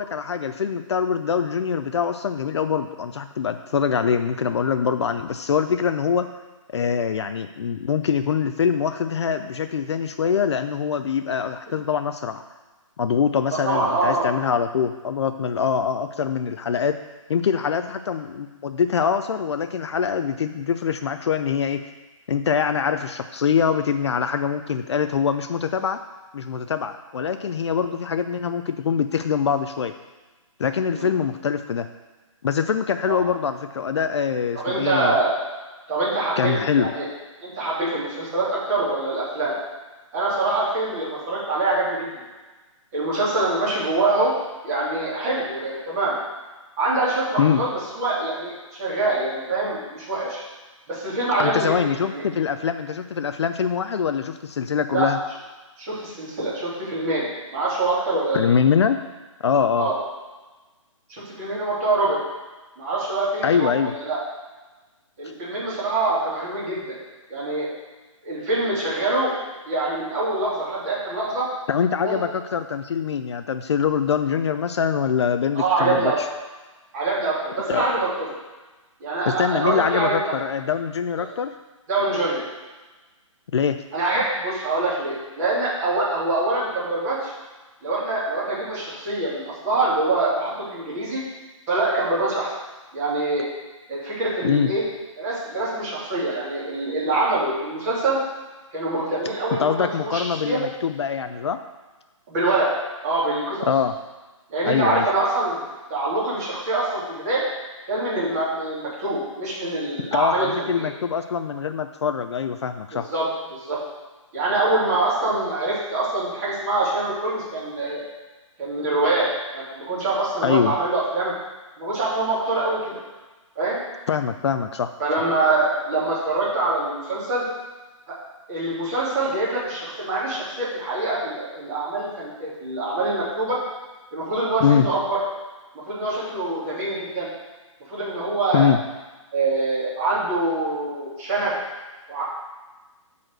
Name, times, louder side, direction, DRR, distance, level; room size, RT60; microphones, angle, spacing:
voice 1, 0.0-6.3 6.7-12.4 13.0-17.0 17.3-21.8 22.3-26.0 26.3-29.9 30.6-31.9 32.4-35.2 36.4-36.9 47.4-47.6 51.4-55.2 58.3-59.0 59.4-59.9 63.4-63.9 71.7-76.3 77.7-78.0 79.3-81.5 83.5-83.8 94.4-94.7 99.6-101.6 103.7-104.0 104.7-105.0 110.1-113.1 120.4-120.8 124.1-124.9 134.6-134.9 138.5-138.8, left 7 dB, 55° left, 9 dB, 0.5 m, -23 dB
voice 2, 13.5-14.3 30.9-31.1 33.1-33.2 34.6-35.3 35.9-37.1 37.4-39.5 40.1-42.1 42.9-44.3 44.6-46.2 46.8-47.7 47.9-50.4 50.9-52.2 54.9-55.1 55.8-57.3 57.5-58.5 59.8-60.0 61.1-62.2 62.8-64.2 65.2-67.0 67.3-67.7 68.2-69.3 69.6-71.5 72.0-72.2 75.5-76.2 76.9-78.3 79.0-80.3 81.2-81.3 81.9-82.4 83.9-87.3 87.8-91.2 91.7-92.5 92.9-93.4 93.9-94.8 95.2-98.2 98.7-100.6 102.3-102.7 103.0-103.7 104.5-105.6 105.9-107.4 107.9-110.9 112.9-113.8 114.3-118.0 118.6-121.3 121.8-123.0 123.5-123.8 125.0-127.5 128.1-128.2 128.5-133.6 134.1-135.2 135.7-137.3 137.9-138.7 139.3-141.5 142.1-142.2, right 2 dB, 25° right, -7 dB, 2.9 m, -24 dB
8.9 x 4.2 x 6.4 m, 1.2 s
hypercardioid pair, 170°, 17 cm